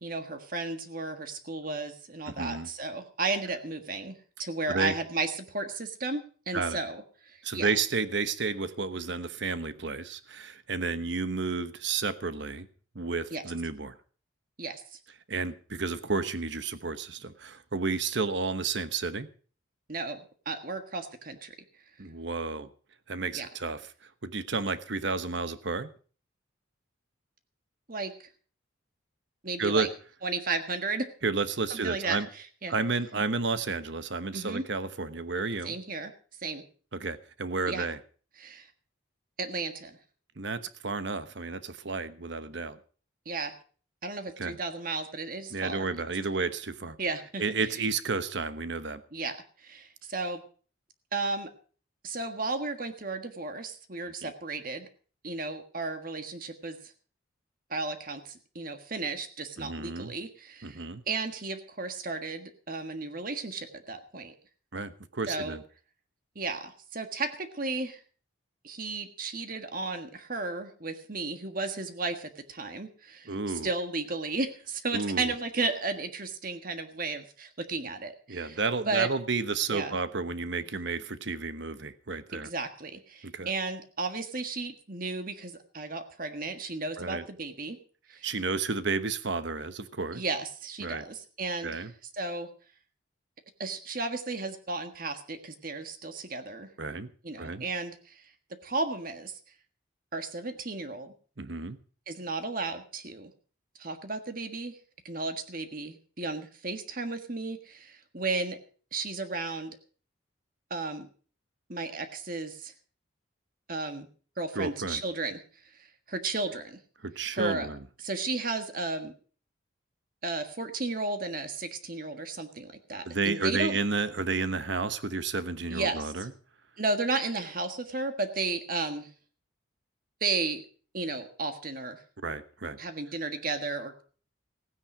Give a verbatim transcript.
you know, her friends were, her school was, and all that, Mhm. so I ended up moving to So where I they had my support system, and got it. so So they yeah. stayed they stayed with what was then the family place, and then you moved separately with the Yes. newborn. Yes. And because of course you need your support system. Are we still all in the same city? No, uh, we're across the country. Whoa, that makes Yeah. it tough. What do you tell 'em, like, three thousand miles apart? Like Here, maybe, like, let twenty-five hundred, here, let's let's do something like this. that. I'm Yeah. I'm in I'm in Los Angeles, I'm in Southern Mhm. California, where are you? Same here, same. Okay, and where are Yeah. they? Atlanta. And that's far enough, I mean, that's a flight without a doubt. Yeah. I don't know if it's three 'Kay. thousand miles, but it is Yeah, don't far. worry about it, It's either way, it's too far. yeah. It it's East Coast time, we know that. Yeah. So, um, so while we were going through our divorce, we were separated, you know, our relationship was, by all accounts, you know, finished, just not Mhm. legally, Mhm. and he, of course, started, um, a new relationship at that point. Right, of course he did. So, yeah, so technically, he cheated on her with me, who was his wife at the time, Ooh. still legally, so it's kind Ooh. of like a an interesting kind of way of looking at it. Yeah, that'll But that'll be the soap yeah. opera when you make your made-for-T-V movie right there. Exactly, M'kay. and obviously she knew because I got pregnant, she knows about Right. the baby. She knows who the baby's father is, of course. Yes, she Right. does, and Okay. so, uh, sh she obviously has gotten past it 'cause they're still together, Right, you know, right. and the problem is our seventeen-year-old Mhm. is not allowed to talk about the baby, acknowledge the baby, be on FaceTime with me when she's around, um, my ex's, um, girlfriend's Girlfriend. children, her children. Her Her children. so she has, um a fourteen-year-old and a sixteen-year-old or something like Are that, they and are they they don't in the are they in the house with your seventeen-year-old Yes. daughter? No, they're not in the house with her, but they, um they, you know, often are Right, right. having dinner together or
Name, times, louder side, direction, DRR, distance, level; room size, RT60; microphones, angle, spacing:
voice 1, 0.0-7.7 13.3-13.4 14.6-15.0 19.9-20.2 20.4-21.5 23.3-23.5 27.9-28.3 29.4-29.9 30.2-31.1 31.7-32.7 34.3-34.6 35.6-36.1 36.4-36.6 37.7-37.9 38.4-38.7 39.4-40.0 43.2-43.5 44.0-45.9 47.0-47.8 49.1-50.4 51.1-51.5 52.0-54.9 55.2-56.9 57.7-64.3 65.3-65.6 66.3-68.0 68.6-78.6 78.9-79.1 79.7-80.0 82.3-87.8 88.1-88.3 90.1-91.8 92.1-92.5 93.6-96.7 97.2-98.3 98.6-99.3 100.1-101.1 102.1-103.3 103.8-104.8 105.0-108.6 108.9-109.8 110.7-111.1 111.7-112.7 113.7-114.1 114.4-115.4 115.7-116.8 117.3-117.7 118.0-119.1 120.2-123.8 125.7-126.3 126.8-129.1 130.2-130.6 130.9-132.0 132.8-134.0, right 3 dB, 45° right, 7 dB, 1.5 m, -34 dB
voice 2, 2.3-2.7 4.7-4.9 6.5-6.8 7.4-12.7 12.9-14.0 15.3-19.3 22.0-22.7 23.1-23.8 24.2-25.9 29.6-29.9 31.2-32.3 32.7-35.7 36.9-38.0 40.4-42.8 44.4-44.6 45.5-47.0 47.4-49.0 54.2-54.3 59.6-60.1 60.6-61.0 64.7-65.6 73.3-73.7 74.9-75.3 78.3-82.5 83.2-83.5 87.0-87.2 88.2-90.2 90.8-91.0 91.6-91.9 96.8-97.1 97.4-97.6 101.4-101.8 114.5-115.0 117.0-117.8 123.0-126.3 132.2-132.8, right 4 dB, 60° right, 12 dB, 1.1 m, -31 dB
16.5 x 9.6 x 6.0 m, 0.41 s
head